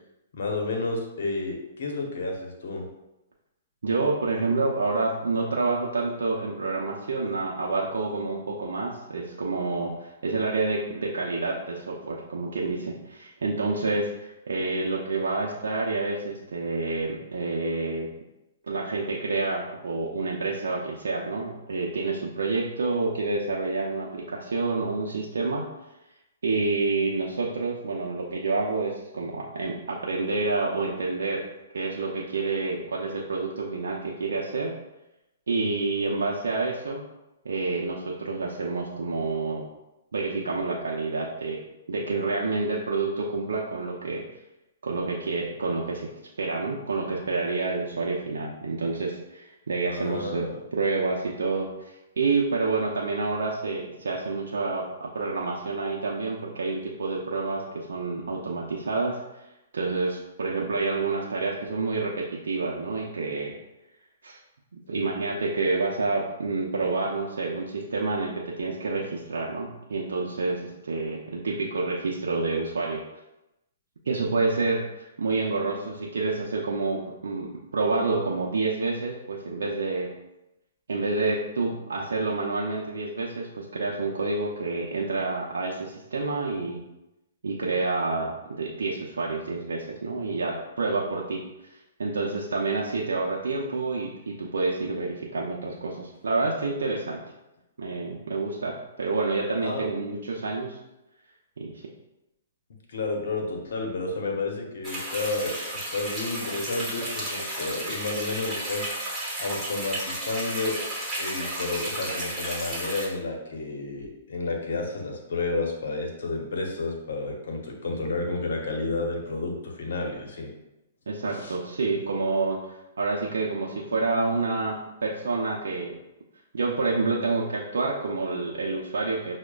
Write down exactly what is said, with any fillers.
Más o menos, eh, ¿qué es lo que haces tú? Yo, por ejemplo, ahora no trabajo tanto en programación, a- abarco como un poco más, es como, es el área de, de calidad de software, como quien dice. Entonces, eh, lo que va a esta área es, este, eh, la gente crea, o una empresa o quien sea, ¿no? Eh, tiene su proyecto, quiere desarrollar una aplicación o un sistema. Y nosotros, bueno, lo que yo hago es como em, aprender a- o entender qué es lo que quiere, cuál es el producto final que quiere hacer. Y en base a eso, eh, nosotros hacemos como verificamos la calidad de, de que realmente el producto cumpla con lo que, con lo que quiere, con lo que se espera, ¿no? Con lo que esperaría el usuario final. Entonces, de ahí hacemos Ah, eh, pruebas y todo. Y, pero bueno, también ahora se, se hace mucha a programación ahí también, porque hay un tipo de pruebas que son automatizadas. Entonces, por ejemplo, hay algunas tareas que son muy repetitivas, ¿no? Y que imagínate que vas a mm, probar, no sé, un sistema en el que te tienes que registrar, ¿no? Y entonces, este, el típico registro de usuario. Y eso puede ser muy engorroso. Si quieres hacer como mm, probarlo como diez veces, pues en vez de, en vez de tú hacerlo manualmente diez veces, pues creas un código que entra a ese sistema y, y crea de diez usuarios diez veces, ¿no? Y ya prueba por ti. Entonces también así te ahorra tiempo y, y tú puedes ir verificando otras cosas. La verdad está interesante. Me, me gusta. Pero bueno, ya también ah, tengo muchos años y sí. claro, claro, total, pero o sea, me parece que está, está bien interesante esto porque así más o menos estás automatizando el, pro- o sea, como que la manera en la que, en la que haces las pruebas para estas empresas, para contro- controlar como que la calidad del producto final y así. Exacto, sí, como ahora sí que como si fuera una persona que yo, por ejemplo, tengo que actuar como el, el usuario que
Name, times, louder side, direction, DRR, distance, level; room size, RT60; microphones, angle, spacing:
voice 1, 0.3-2.9 49.9-50.6 99.6-99.9 102.9-105.6 105.9-108.9 109.4-110.8 111.2-120.5 121.3-121.6, left 3 dB, 70° left, 1 dB, 0.8 m, -31 dB
voice 2, 3.8-18.1 18.7-25.6 26.4-31.4 31.7-34.7 35.5-37.0 37.4-39.7 40.1-41.6 41.9-44.2 44.8-46.1 46.4-50.5 50.7-59.4 59.7-63.6 64.2-64.4 64.9-73.0 74.1-74.8 75.2-80.1 80.9-86.8 87.4-91.4 92.0-97.2 97.8-100.8 101.6-101.8 121.1-122.6 123.0-125.9 126.5-129.4, right 3 dB, 85° right, -3 dB, 0.5 m, -28 dB
sound 1, 104.8-113.1, right 1 dB, 10° right, 1.1 m, -33 dB
5.9 x 2.1 x 2.3 m, 0.94 s
hypercardioid pair, 135°, 0 cm